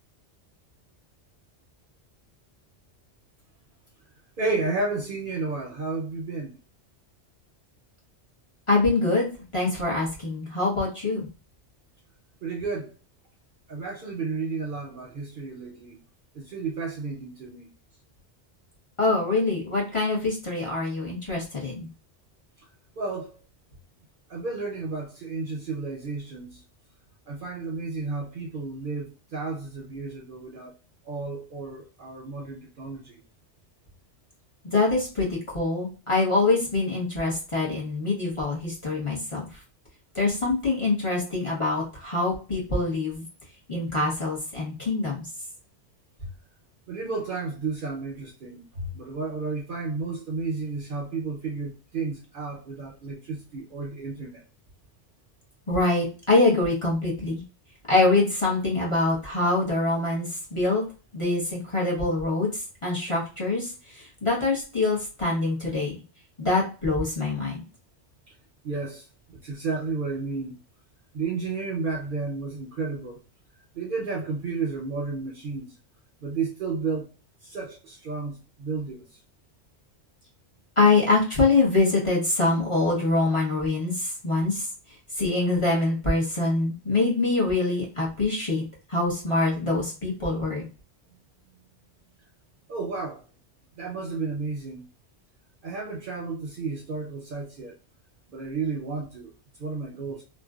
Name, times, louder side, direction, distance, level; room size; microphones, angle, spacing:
voice 1, 4.4-6.6 12.4-12.9 13.7-16.0 16.3-17.7 23.0-23.4 24.3-26.6 27.3-30.7 31.1-33.2 46.9-48.6 48.9-54.4 68.6-70.6 71.1-73.2 73.7-75.7 76.2-77.1 77.4-79.1 92.7-93.2 93.8-94.9 95.6-97.7 98.3-99.3 99.6-100.2, right 4 dB, 60° right, 0.6 m, -32 dB
voice 2, 8.7-11.3 19.0-21.9 34.6-35.3 35.5-39.5 40.1-43.2 43.7-45.2 55.7-57.4 57.9-60.8 61.1-62.5 62.8-63.7 64.0-65.9 66.4-67.6 80.8-84.7 85.2-88.6 88.9-90.6, left 3 dB, 30° left, 0.8 m, -24 dB
2.6 x 2.1 x 2.3 m
omnidirectional pair, 1.2 m